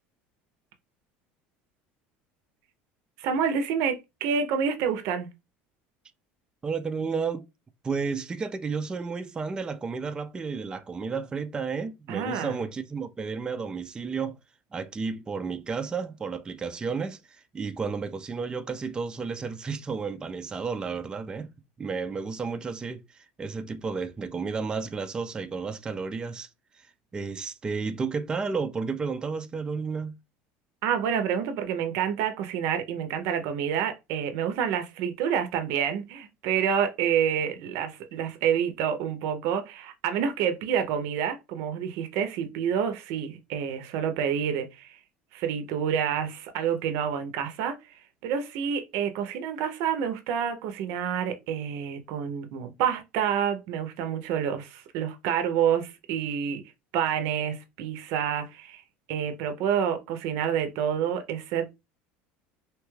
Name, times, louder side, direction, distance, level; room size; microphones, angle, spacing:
voice 1, 3.2-5.3 12.1-12.6 30.8-45.0 45.3-56.6 56.9-58.8 59.1-61.8, right 8 dB, 65° right, 0.5 m, -28 dB
voice 2, 6.6-7.4 7.8-14.4 14.7-21.5 21.8-26.5 26.8-26.9 27.1-30.1, right 5 dB, 15° right, 0.3 m, -32 dB
2.8 x 2.2 x 3.1 m
supercardioid pair, 130°, 5 cm